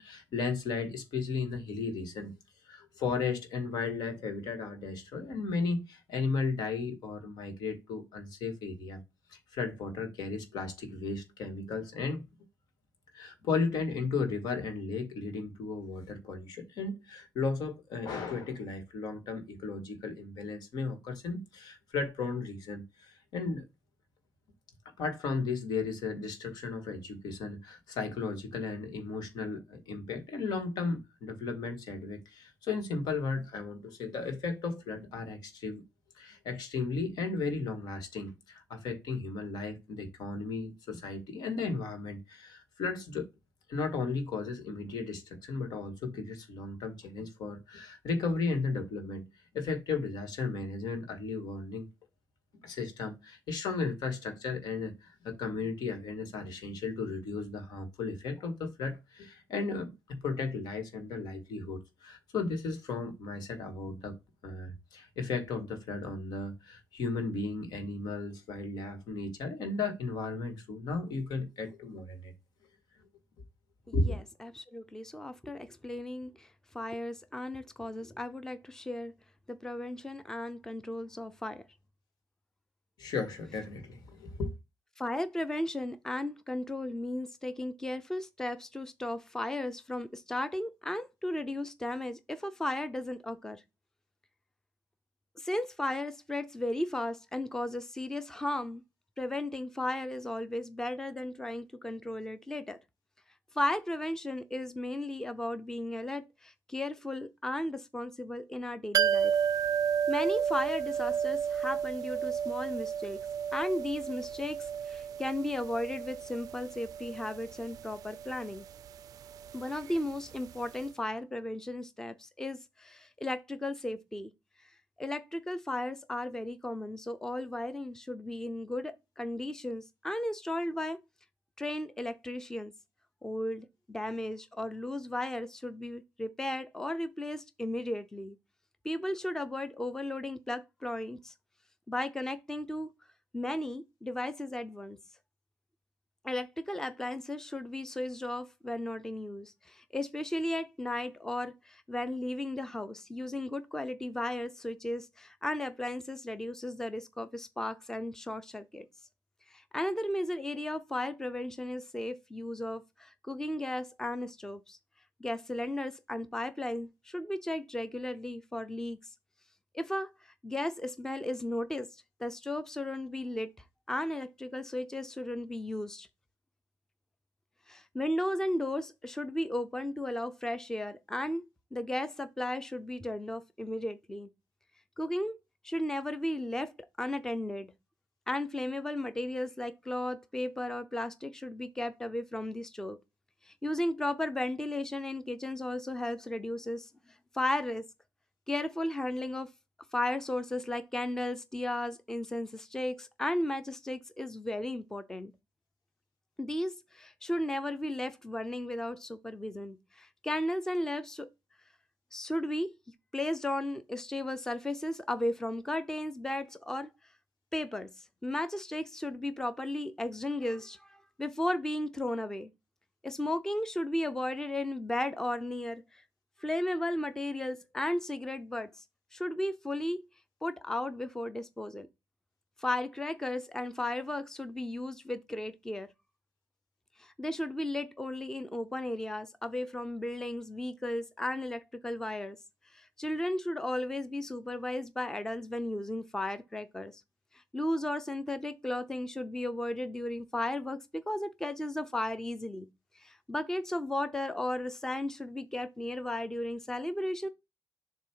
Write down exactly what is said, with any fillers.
landslide, especially in the hilly region. Forest and wildlife habitat are destroyed, and many animals die or migrate to unsafe area. Floodwater carries plastic waste, chemicals, and pollutant into a river and lake, leading to a water pollution and loss of uh, aquatic life. Long-term ecological imbalance may occur in flood-prone region. And apart from this, there is a disruption of education, psychological and emotional impact, and long-term development setback. So, in simple word, I want to say the effect of flood are extreme extremely and very long lasting, affecting human life, the economy, society, and the environment. Floods do not only causes immediate destruction but also creates long-term challenge for recovery and the development. Effective disaster management, early warning system, strong infrastructure, and uh, community awareness are essential to reduce the harmful effect of the flood and uh, protect lives and the livelihoods. So this is from my side about the uh, effect of the flood on the human being, animals, wildlife, nature, and the environment. So now you can add to more in it. Yes, absolutely. So, after explaining fires and its causes, I would like to share the prevention and controls of fire. Sure, sure, definitely. Fire prevention and control means taking careful steps to stop fires from starting and to reduce damage if a fire doesn't occur. Since fire spreads very fast and causes serious harm, preventing fire is always better than trying to control it later. Fire prevention is mainly about being alert, careful, and responsible in our daily life. Many fire disasters happen due to small mistakes, and these mistakes can be avoided with simple safety habits and proper planning. One of the most important fire prevention steps is electrical safety. Electrical fires are very common, so all wiring should be in good conditions and installed by trained electricians. Old, damaged, or loose wires should be repaired or replaced immediately. People should avoid overloading plug points by connecting to many devices at once. Electrical appliances should be switched off when not in use, especially at night or when leaving the house. Using good quality wires, switches, and appliances reduces the risk of sparks and short circuits. Another major area of fire prevention is safe use of cooking gas and stoves. Gas cylinders and pipelines should be checked regularly for leaks. If a gas smell is noticed, the stove shouldn't be lit and electrical switches shouldn't be used. Windows and doors should be opened to allow fresh air, and the gas supply should be turned off immediately. Cooking should never be left unattended, and flammable materials like cloth, paper, or plastic should be kept away from the stove. Using proper ventilation in kitchens also helps reduces fire risk. Careful handling of fire sources like candles, diyas, incense sticks, and matchsticks is very important. These should never be left burning without supervision. Candles and lamps should be placed on stable surfaces away from curtains, beds, or papers. Matchsticks should be properly extinguished before being thrown away. Smoking should be avoided in bed or near flammable materials, and cigarette butts should be fully put out before disposal. Firecrackers and fireworks should be used with great care. They should be lit only in open areas, away from buildings, vehicles, and electrical wires. Children should always be supervised by adults when using firecrackers. Loose or synthetic clothing should be avoided during fireworks because it catches the fire easily. Buckets of water or sand should be kept nearby during celebration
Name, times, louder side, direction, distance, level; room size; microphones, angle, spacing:
voice 1, 0.0-2.4 2.7-9.0 9.3-12.2 13.1-23.7 25.0-35.8 36.2-43.3 43.7-49.3 49.5-51.9 52.6-64.2 64.4-72.3 73.9-74.2 83.0-84.5, left 4 dB, 75° left, 2.0 m, -35 dB
voice 2, 73.9-76.5 76.7-79.1 79.5-81.6 85.0-93.6 95.4-98.8 99.2-102.8 103.6-109.3 110.1-113.2 113.5-118.7 119.5-124.3 125.0-131.0 131.6-132.7 133.2-138.4 138.8-141.3 141.9-142.9 143.3-145.0 146.2-158.9 159.5-164.8 165.2-169.0 169.7-170.1 170.4-171.9 172.2-173.5 173.9-176.1 177.7-181.5 181.7-184.3 185.0-185.4 185.6-187.7 188.3-193.0 193.5-196.9 197.3-197.8 198.5-199.5 199.9-205.3 206.4-211.3 212.1-212.7 213.1-216.9 217.5-217.9 218.2-222.5 223.0-226.0 226.4-228.8 229.1-230.0 230.4-231.9 232.6-235.9 237.0-242.4 242.7-247.0 247.5-252.7 253.0-257.3, left 1 dB, 10° left, 0.5 m, -35 dB
sound 1, 108.9-120.6 120.8-120.9, right 8 dB, 60° right, 0.4 m, -32 dB
7.2 x 2.8 x 4.6 m
cardioid pair, 160°, 7 cm